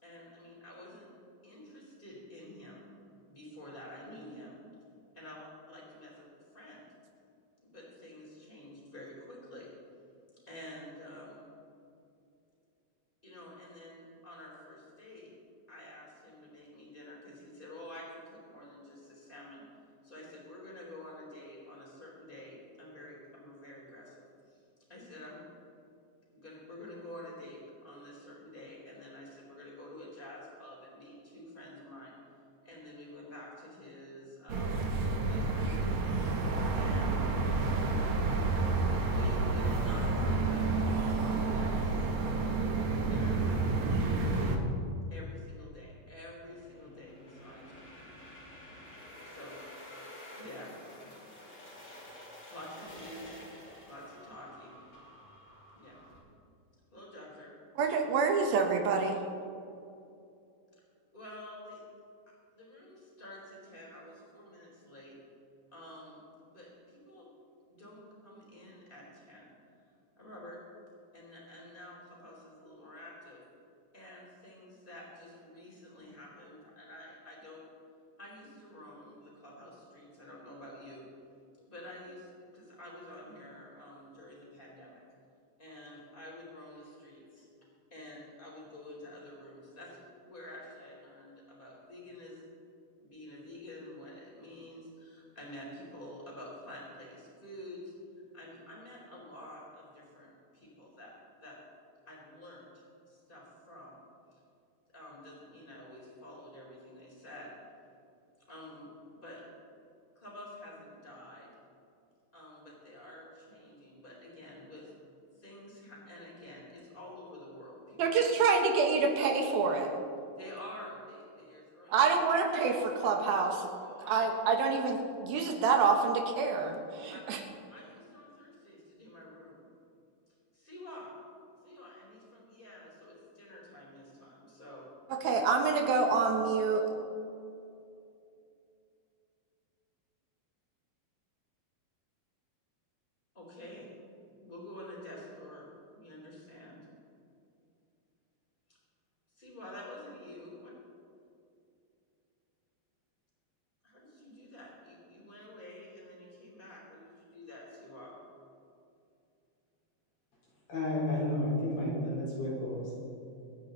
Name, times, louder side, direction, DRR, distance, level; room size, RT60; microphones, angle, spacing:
voice 1, 0.0-1.1 1.4-2.9 3.2-4.5 5.2-6.3 6.5-6.8 7.6-9.7 10.5-11.4 13.2-15.3 15.7-19.6 20.0-24.2 24.9-25.4 26.3-32.2 32.6-34.8 35.3-36.3 36.8-37.2 39.0-40.9 41.2-41.9 43.0-43.6 45.1-47.8 49.3-49.5 50.4-50.7 52.5-53.4 53.8-54.8 55.7-55.9 56.9-57.6 57.8-58.1 61.1-61.8 62.5-65.2 65.7-66.2 66.5-67.3 67.7-69.4 70.2-70.6 71.1-73.4 73.9-77.7 78.2-81.0 81.7-82.3 82.5-85.0 85.6-87.4 87.9-92.4 93.0-97.8 98.3-100.3 100.6-101.1 101.4-101.5 102.1-102.6 103.3-103.9 104.9-107.5 108.5-109.4 110.2-111.5 112.3-114.8 115.4-118.0 120.4-122.0 123.8-124.3 127.1-127.2 127.7-129.6 130.6-131.1 131.6-134.9 143.3-143.8 144.4-145.6 145.9-146.8 149.4-150.7 153.8-158.1, left 1 dB, 15° left, -4 dB, 4.1 m, -49 dB
sound 1, 34.5-44.6, right 3 dB, 55° right, 1.6 m, -30 dB
sound 2, 46.4-56.2, left 1 dB, 40° left, 4.7 m, -50 dB
voice 2, 57.8-59.2 118.0-119.9 121.9-123.7 124.1-127.4 135.1-136.9, right 5 dB, 85° right, 4 dB, 3.2 m, -27 dB
voice 3, 160.7-162.9, left 1 dB, 75° left, -6 dB, 6.2 m, -32 dB
24.5 x 10.0 x 4.0 m, 2.6 s
omnidirectional pair, 4.2 m